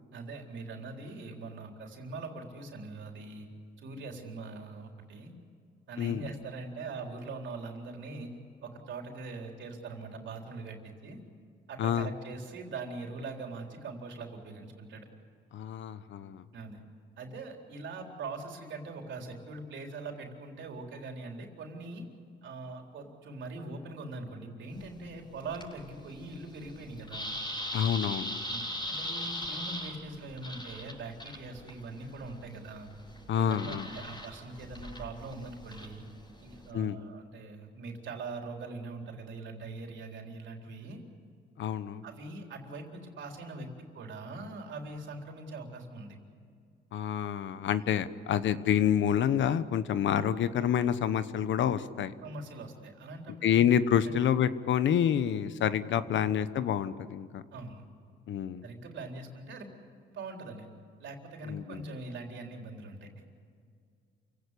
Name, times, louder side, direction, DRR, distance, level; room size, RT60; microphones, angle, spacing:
voice 1, 0.1-3.5 3.8-5.3 5.9-8.3 8.6-11.2 11.7-15.1 16.5-16.8 17.2-22.0 22.4-27.4 28.5-32.9 33.3-36.0 36.4-41.0 42.0-46.2 47.8-47.9 52.2-53.7 54.0-54.1 56.1-56.3 57.5-57.8 58.6-59.8 60.1-60.7 61.0-63.1, right 3 dB, 70° right, 2 dB, 4.1 m, -42 dB
voice 2, 11.8-12.1 15.5-16.4 27.7-28.4 33.3-33.9 36.7-37.0 41.6-42.0 46.9-52.1 53.4-57.4 58.3-58.6 61.5-61.8, left 9 dB, 70° left, 13 dB, 1.1 m, -28 dB
MD noise, 24.7-36.7, equal, 20° left, 6.9 m, -41 dB
28.5 x 17.5 x 8.3 m, 2.3 s
cardioid pair, 90°, 20 cm